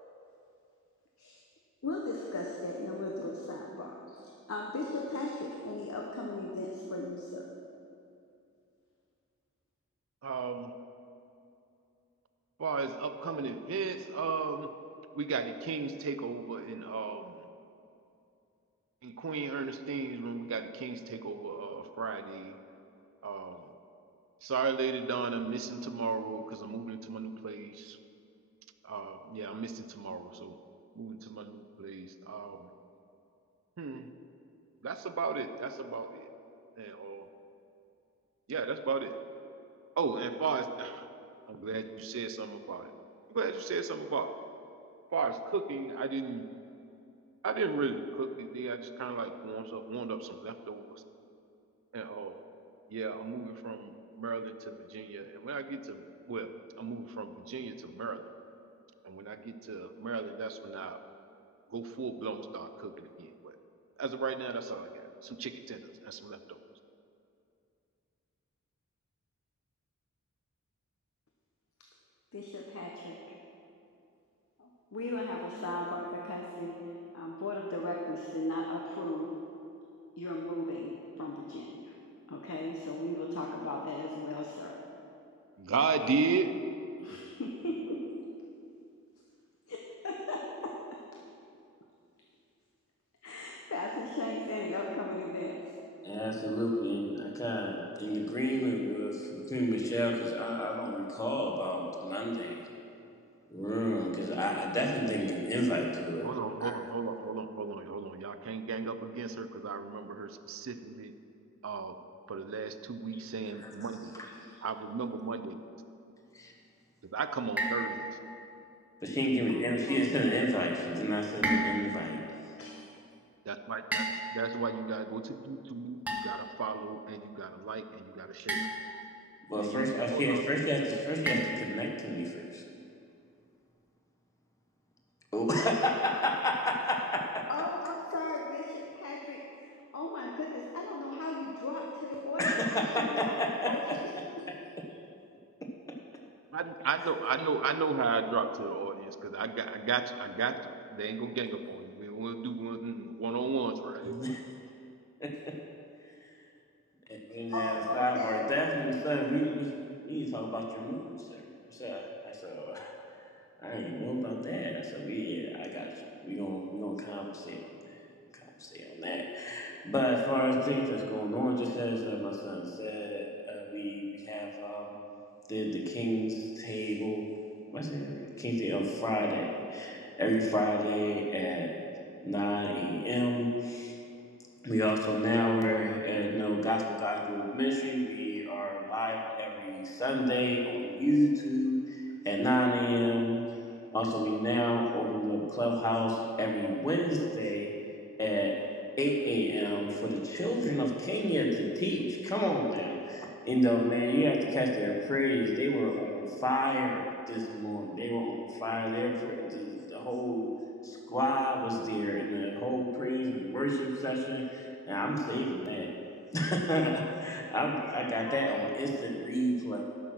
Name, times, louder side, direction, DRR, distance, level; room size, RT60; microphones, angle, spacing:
voice 1, 1.8-7.5 72.3-73.4 74.6-79.3 80.2-81.9 82.3-84.8 86.0-86.1 87.0-88.0 89.7-90.5 93.2-95.7 122.6-122.8 137.5-143.4 143.6-144.1 144.4-144.5 157.5-158.4, left 2 dB, 75° left, 0 dB, 0.9 m, -37 dB
voice 2, 10.2-10.7 12.6-14.7 15.1-17.5 19.0-22.6 23.2-23.7 24.4-28.0 28.8-30.6 31.0-32.7 33.8-34.1 34.8-36.3 36.8-37.3 38.5-39.2 40.0-41.0 41.5-42.9 43.3-44.4 45.1-46.5 47.4-51.0 51.9-52.3 52.9-56.5 56.8-58.2 59.0-61.0 61.7-63.5 64.0-66.6 85.6-86.5 106.2-111.1 111.6-112.0 112.3-114.1 114.6-115.6 117.1-118.1 123.5-124.0 124.3-128.7 129.6-130.4 146.5-154.3, right 5 dB, 65° right, 11 dB, 0.5 m, -35 dB
voice 3, 96.0-102.6 103.5-106.3 106.6-106.8 113.6-113.7 116.3-116.5 119.0-122.2 129.5-132.6 135.3-137.5 142.4-143.7 145.6-145.7 154.2-154.4 155.2-155.5 157.3-161.4 161.7-162.9 163.6-165.9 166.2-167.7 168.3-175.0 175.5-177.3 177.7-181.8 182.2-184.0 184.6-193.4 193.9-197.7 198.2-210.5 210.8-215.9 216.3-219.8, equal, 15° left, 1 dB, 1.0 m, -31 dB
sound 1, 117.6-118.5 121.4-122.1 123.9-124.7 126.1-126.5 128.5-129.1 131.3-131.9, right 1 dB, 5° right, 0.9 m, -33 dB
12.0 x 6.2 x 6.1 m, 2.6 s
head